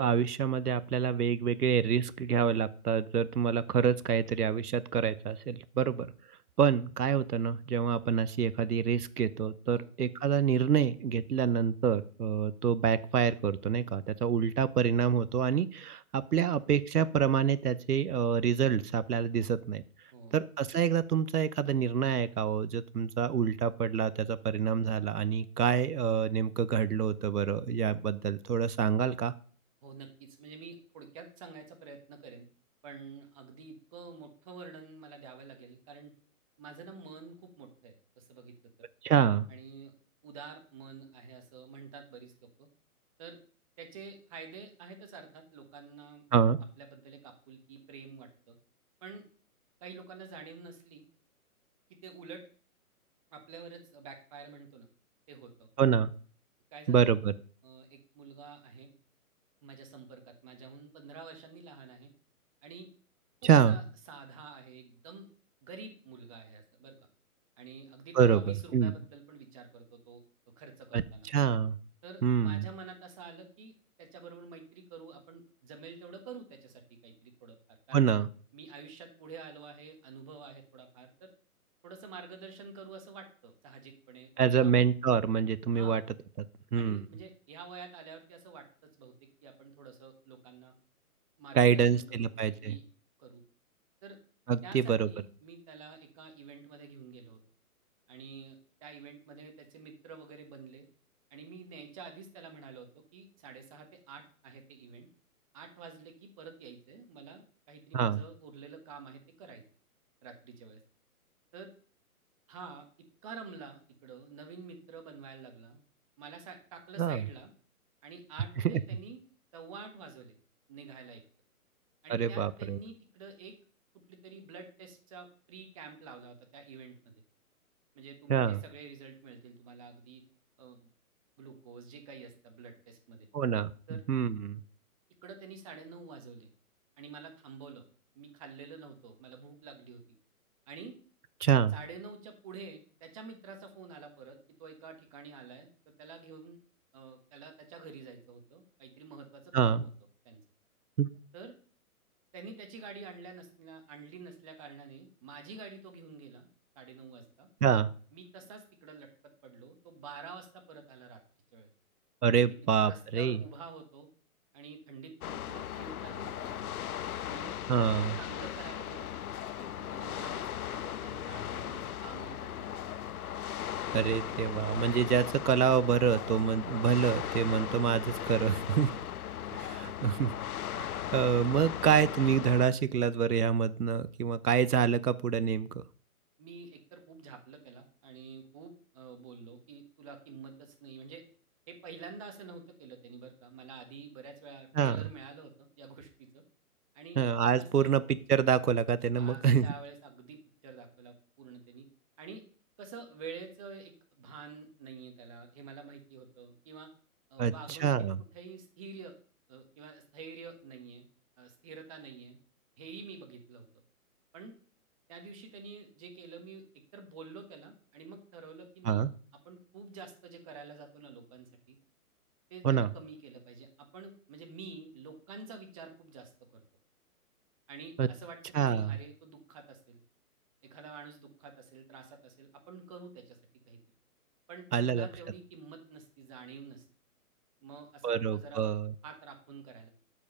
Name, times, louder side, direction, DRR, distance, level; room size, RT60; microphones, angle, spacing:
voice 1, 0.0-6.1 6.6-19.8 20.3-29.3 39.0-39.5 46.3-46.6 55.8-56.1 56.9-57.3 63.4-63.8 68.2-68.9 70.9-71.0 71.3-71.8 72.2-72.6 77.9-78.3 84.4-86.0 86.4-86.5 86.7-87.0 91.5-92.8 94.5-95.1 107.9-108.2 117.0-117.2 118.6-118.8 122.1-122.8 128.3-128.6 133.3-134.6 141.4-141.7 149.5-149.8 151.0-151.1 157.6-157.9 162.2-163.4 167.7-168.2 173.9-178.9 179.5-180.3 180.8-185.8 194.8-195.0 197.2-199.7 207.4-208.2 218.8-219.1 222.6-222.9 228.0-228.1 228.5-229.0 234.7-235.1 238.0-238.9, right 7 dB, 80° right, 16 dB, 0.9 m, -27 dB
voice 2, 29.8-32.5 32.8-36.1 36.6-38.5 39.5-39.9 40.2-42.3 42.6-42.7 43.2-43.4 43.8-46.2 46.8-48.6 49.0-49.3 49.8-51.0 51.9-52.4 53.3-54.9 55.3-55.7 56.7-57.3 57.6-58.9 59.6-62.1 62.6-62.9 63.4-65.3 65.6-67.0 67.6-70.2 70.6-71.3 72.0-73.7 74.0-78.1 78.5-81.3 81.8-84.7 85.7-86.0 86.7-89.1 89.4-90.7 91.4-92.8 93.2-93.4 94.0-94.2 94.6-97.4 98.1-100.9 101.3-105.1 105.5-109.6 110.2-110.8 111.5-111.7 112.5-112.9 113.2-115.8 116.2-117.5 118.0-119.2 119.5-120.3 120.7-121.2 122.0-123.5 123.9-127.1 127.9-130.2 130.6-130.9 131.4-133.3 133.9-134.0 135.2-136.5 137.0-137.8 138.1-140.0 140.7-141.0 141.7-145.7 146.0-146.6 146.9-149.9 150.2-150.4 151.3-151.5 152.3-156.5 156.7-157.5 158.1-159.1 159.4-161.2 161.5-161.7 162.8-164.1 164.5-166.8 167.3-167.6 168.2-172.9 178.6-179.0 186.4-191.2 191.7-196.4 196.9-197.2 197.5-197.9 199.2-201.9 202.2-202.4 202.8-206.9 207.3-208.1 208.3-209.1 209.5-211.1 211.4-212.4 212.8-213.7 214.3-214.5 215.1-219.0 219.4-221.8 222.5-226.6 227.7-230.0 230.6-233.4 233.7-233.8 234.5-236.8 237.6-238.6 239.0-239.9, right 5 dB, 25° right, 5 dB, 1.3 m, -48 dB
sound 1, 165.2-182.6, left 11 dB, 70° left, 0.5 m, -38 dB
12.5 x 4.9 x 5.4 m, 0.44 s
hypercardioid pair, 160°, 45 cm